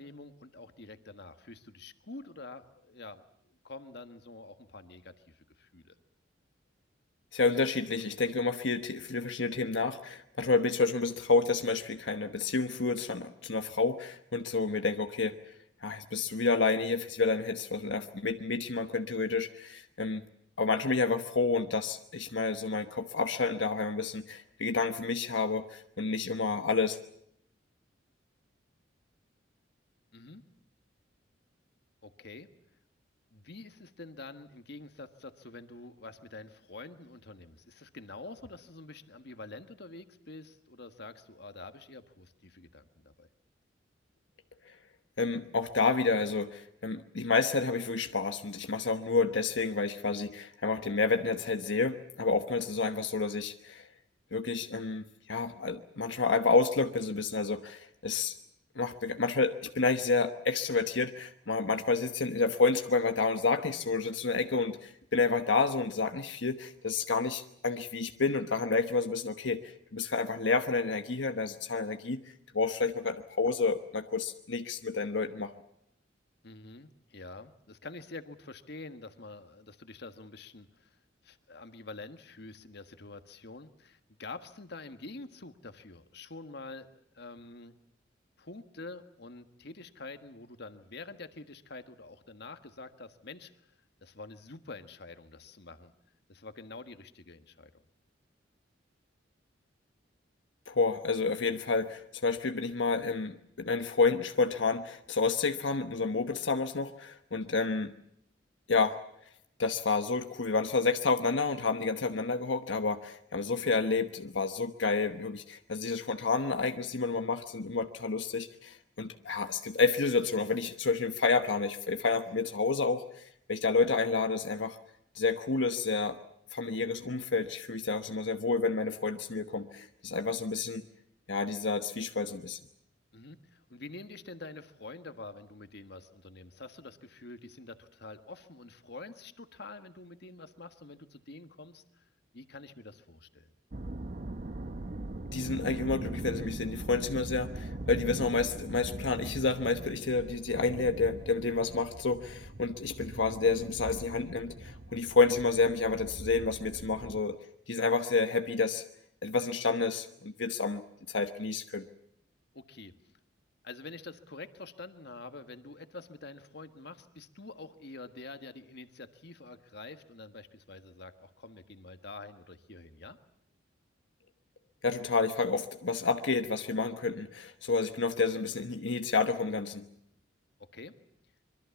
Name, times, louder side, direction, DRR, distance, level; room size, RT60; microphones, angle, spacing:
voice 1, 0.0-5.9 30.1-30.4 32.0-32.5 33.3-43.3 76.4-81.0 81.2-87.8 88.4-93.7 94.0-95.9 96.3-97.7 133.1-142.0 142.3-143.5 162.5-162.9 163.6-173.2 180.6-180.9, left 3 dB, 65° left, 10 dB, 1.6 m, -47 dB
voice 2, 7.3-15.4 15.8-20.2 20.6-27.0 44.7-44.8 45.2-53.9 54.3-58.3 58.7-72.2 72.5-75.5 100.7-108.0 108.7-109.0 109.6-124.8 125.1-126.2 126.5-130.8 131.3-132.6 145.3-157.4 157.7-158.8 159.2-161.8 174.8-179.9, left 4 dB, 85° left, 7 dB, 1.2 m, -29 dB
Far Away Rocket Launch, 143.7-157.2, right 2 dB, 45° right, 0.9 m, -41 dB
25.5 x 23.0 x 7.2 m, 0.72 s
head